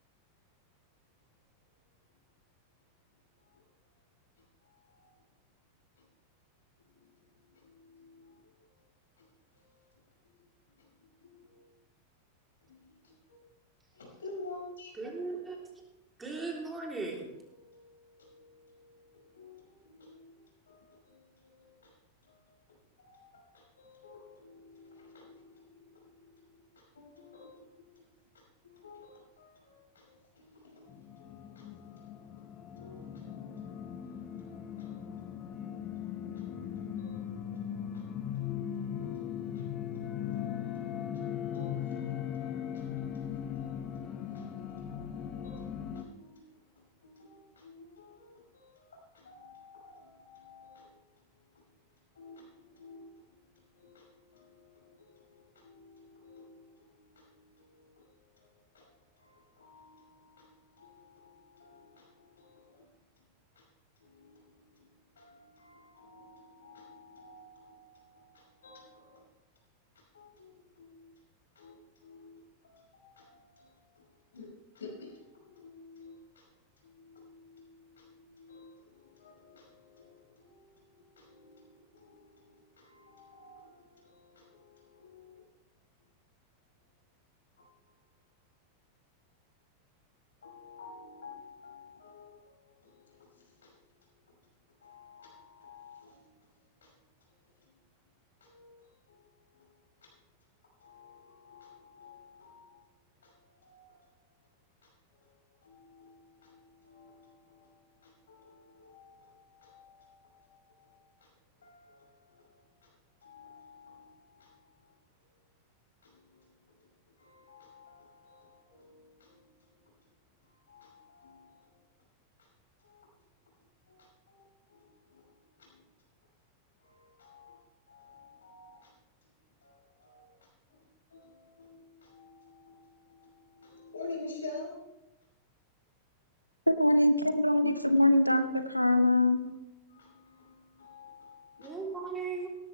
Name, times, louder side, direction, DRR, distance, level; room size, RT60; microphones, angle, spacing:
voice 1, 7.6-8.6 11.2-11.6 12.8-12.9 13.3-13.4 13.9-14.9 17.6-20.3 20.7-21.8 22.3-22.4 23.0-23.5 23.8-26.0 26.7-27.5 27.8-28.0 28.6-31.3 31.6-31.8 32.8-34.2 34.8-35.0 36.4-36.6 36.9-37.9 39.0-39.2 39.5-39.6 40.0-40.6 40.8-41.0 41.5-43.2 43.6-43.8 45.4-46.4 47.0-50.9 52.2-53.1 53.8-58.1 58.7-58.8 59.2-60.5 60.8-62.8 64.0-64.4 65.2-69.2 70.1-71.1 71.6-71.8 72.0-72.4 72.6-73.7 74.3-74.5 74.7-76.1 76.8-85.4 90.4-93.7 94.8-96.2 96.8-96.9 98.4-98.7 100.8-102.8 103.6-103.8 105.6-107.7 108.3-111.0 111.6-112.6 113.2-114.5 116.3-116.4 117.2-119.4 120.7-121.6 122.9-123.1 123.9-124.0 124.3-124.8 125.1-125.2 125.6-125.7 126.8-127.6 127.9-128.9 129.6-130.2 130.7-130.8 131.1-134.8 139.9-141.8, left 3 dB, 70° left, -1 dB, 5.6 m, -52 dB
voice 2, 15.0-15.6 16.2-17.3 141.6-142.5, right 4 dB, 15° right, 0 dB, 3.5 m, -37 dB
sound 1, 30.9-46.0, left 9 dB, 30° left, 1.1 m, -39 dB
voice 3, 136.7-139.4, left 1 dB, 90° right, 10 dB, 0.9 m, -24 dB
18.0 x 13.5 x 3.4 m, 0.94 s
figure-of-eight pair, 90°, 0 cm